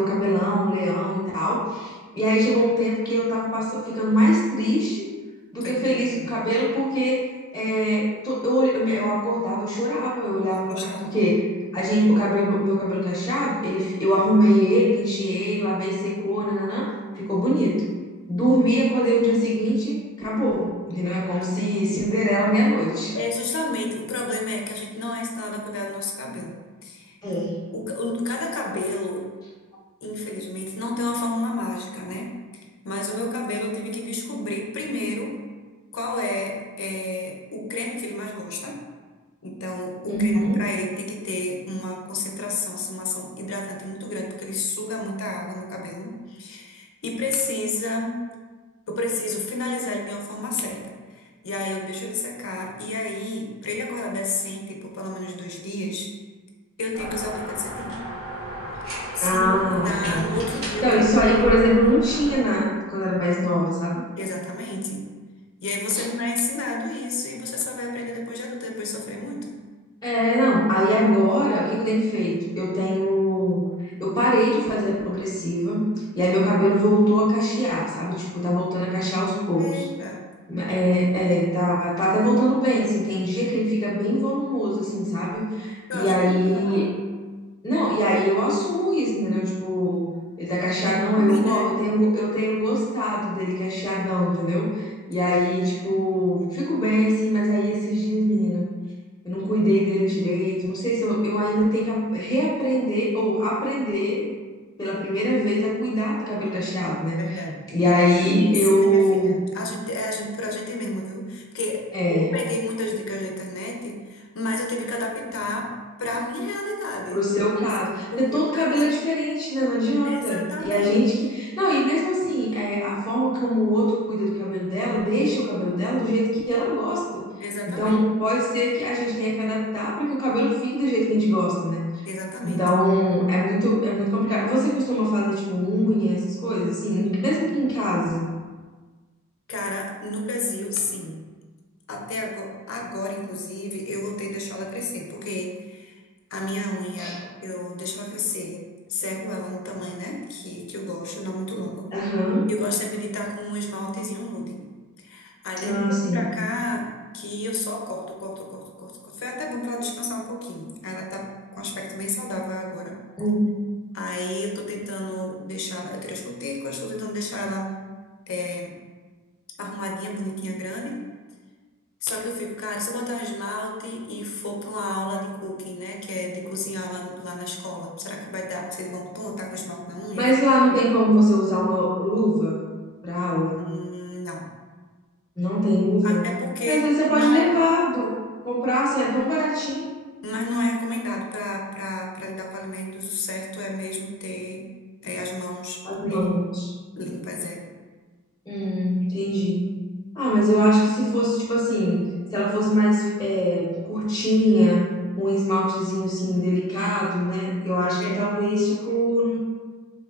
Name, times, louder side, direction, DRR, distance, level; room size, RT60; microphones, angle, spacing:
voice 1, 0.0-5.1 5.5-7.2 7.5-11.4 11.7-17.8 18.3-23.2 27.2-27.5 40.1-40.6 59.2-60.2 60.8-64.0 65.9-66.0 70.0-75.9 76.2-79.9 80.5-86.9 87.6-90.1 90.4-98.6 99.2-104.3 104.8-107.4 107.7-109.4 111.9-112.3 117.1-127.2 127.7-132.0 132.4-138.3 147.0-147.1 151.9-152.5 155.6-156.2 163.2-163.5 180.2-182.6 183.0-183.6 185.4-186.2 186.7-188.1 188.4-189.9 195.8-196.7 198.5-199.6 200.1-202.0 202.3-204.9 205.2-209.4, equal, 15° left, -6 dB, 0.7 m, -22 dB
voice 2, 5.6-6.4 10.5-11.2 21.4-22.1 23.1-27.2 27.7-29.3 30.0-32.3 32.8-35.4 35.9-38.8 39.4-48.2 48.9-56.1 56.8-58.0 58.9-61.0 64.2-65.1 65.6-69.5 79.5-80.2 85.9-86.7 91.2-91.7 107.1-107.6 108.2-115.7 116.0-117.2 118.1-118.9 120.0-121.1 127.4-128.0 132.1-132.7 139.5-141.2 141.9-145.9 146.3-152.0 152.5-154.7 155.0-155.8 156.0-163.0 163.9-167.8 168.3-168.8 169.6-171.0 172.0-180.3 180.6-180.8 183.5-184.5 186.0-187.5 190.2-194.7 195.0-195.8 196.1-196.3 197.0-197.6 208.0-208.4, left 2 dB, 70° left, 1 dB, 0.5 m, -31 dB
sound 1, 56.9-62.3, equal, 70° right, 0.9 m, -33 dB
3.7 x 2.9 x 2.3 m, 1.4 s
head